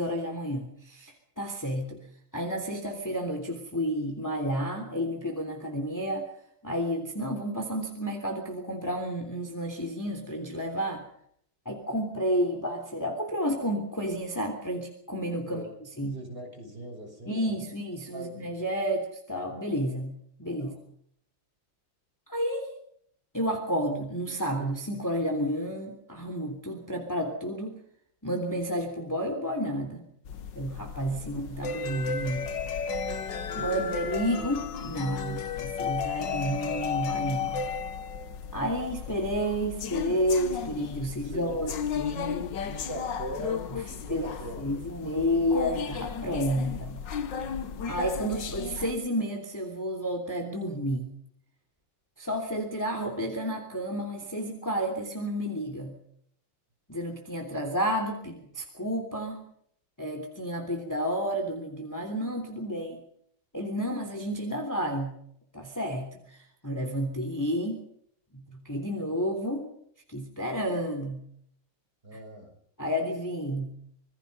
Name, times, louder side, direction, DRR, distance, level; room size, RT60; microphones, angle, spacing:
voice 1, 0.0-2.0 2.3-6.3 6.6-11.0 11.6-15.6 16.0-16.2 17.3-20.8 22.3-22.7 23.3-27.8 28.2-30.0 30.5-32.5 33.5-37.6 38.5-41.8 44.1-44.3 44.6-47.0 47.9-51.1 52.2-55.9 56.9-59.4 60.0-63.0 63.5-65.2 65.5-67.8 68.3-69.7 70.1-71.2 72.1-72.2 72.8-73.7, equal, 10° left, 3 dB, 3.1 m, -31 dB
voice 2, 15.9-17.6 18.1-18.6 20.6-20.8 31.2-31.3 41.1-44.8 47.4-47.9 72.0-72.5, equal, 25° right, 2 dB, 6.3 m, -40 dB
sound 1, 30.2-48.9, left 6 dB, 60° left, 1.8 m, -34 dB
27.0 x 20.5 x 5.5 m, 0.68 s
omnidirectional pair, 2.4 m